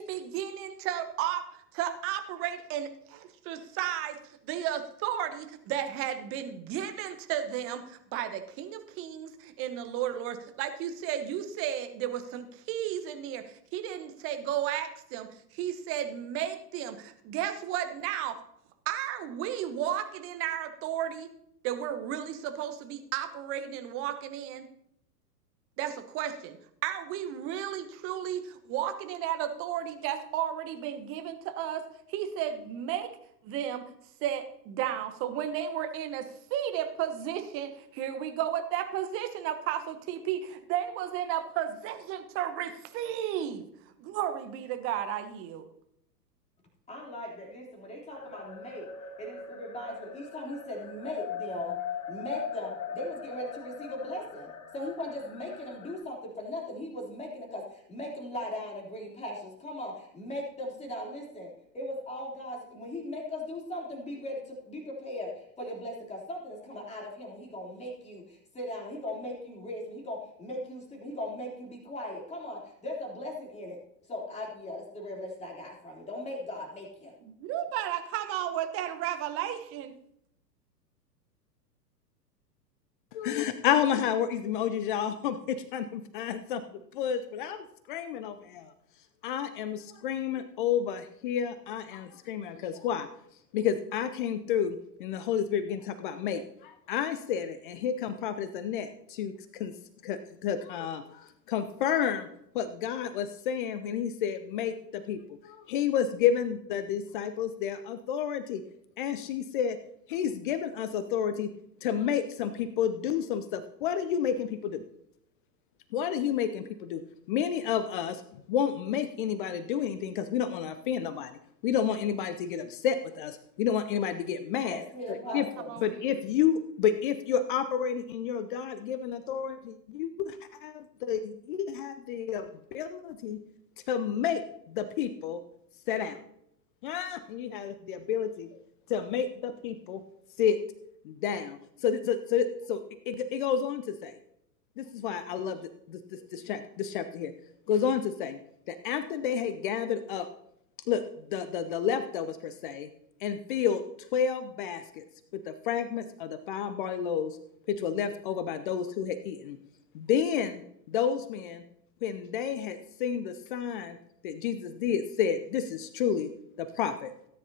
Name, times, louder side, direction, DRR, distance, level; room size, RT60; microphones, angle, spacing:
voice 1, 0.0-18.4 18.9-21.3 21.6-24.7 25.8-26.6 26.8-31.8 32.1-33.1 33.4-33.8 34.2-43.7 44.0-45.7 77.2-79.9 125.3-126.1, right 10 dB, 25° right, 8 dB, 1.1 m, -33 dB
voice 2, 46.9-48.9 49.2-51.7 52.1-73.8 74.1-77.1 124.7-125.7, left 1 dB, 15° left, -1 dB, 3.3 m, -39 dB
sound 1, 48.1-56.0, left 7 dB, 55° left, 1.8 m, -40 dB
voice 3, 83.1-88.7 89.2-93.1 93.5-99.7 100.0-102.3 102.5-108.6 109.0-109.8 110.1-111.5 111.8-114.8 115.9-117.0 117.3-118.2 118.5-124.8 125.1-125.5 125.8-133.4 133.9-134.4 134.7-135.4 135.9-136.2 136.8-138.5 138.9-140.0 140.4-140.6 141.0-144.2 144.8-147.3 147.7-148.4 148.7-150.3 150.9-152.9 153.2-155.0 155.3-157.4 157.7-159.6 159.9-160.6 160.9-161.6 162.0-164.0 164.2-166.3 166.6-167.1, left 8 dB, 30° left, 12 dB, 0.6 m, -30 dB
17.0 x 9.7 x 2.8 m, 0.75 s
figure-of-eight pair, 105°, 50 cm